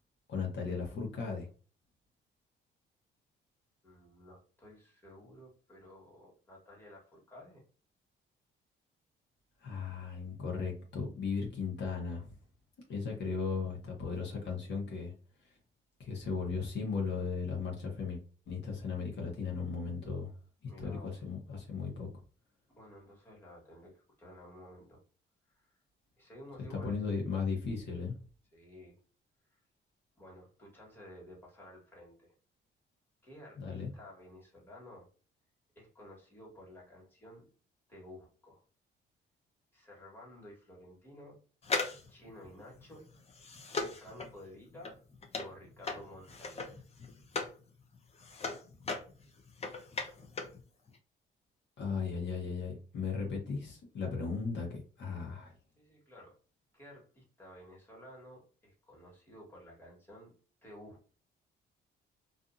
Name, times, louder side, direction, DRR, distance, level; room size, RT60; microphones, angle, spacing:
voice 1, 0.3-1.5 9.6-12.3 12.9-15.1 16.0-18.2 18.5-20.3 20.6-22.1 26.7-28.1 33.6-33.9 51.8-55.5, left 5 dB, 65° left, -1 dB, 1.0 m, -36 dB
voice 2, 3.8-7.6 20.7-21.1 22.7-25.0 25.5-25.7 26.2-27.0 28.5-29.0 29.5-29.6 30.2-32.3 33.2-35.1 35.7-37.5 37.9-38.6 39.7-41.4 42.1-43.1 44.0-45.0 45.3-46.8 55.8-56.4 56.7-60.3 60.6-61.1, left 1 dB, 10° left, -4 dB, 1.5 m, -53 dB
sound 1, 41.6-47.6 47.9-50.6 50.9-51.0, left 4 dB, 30° left, 0.6 m, -38 dB
2.5 x 2.5 x 2.5 m, 0.38 s
cardioid pair, 90°, 20 cm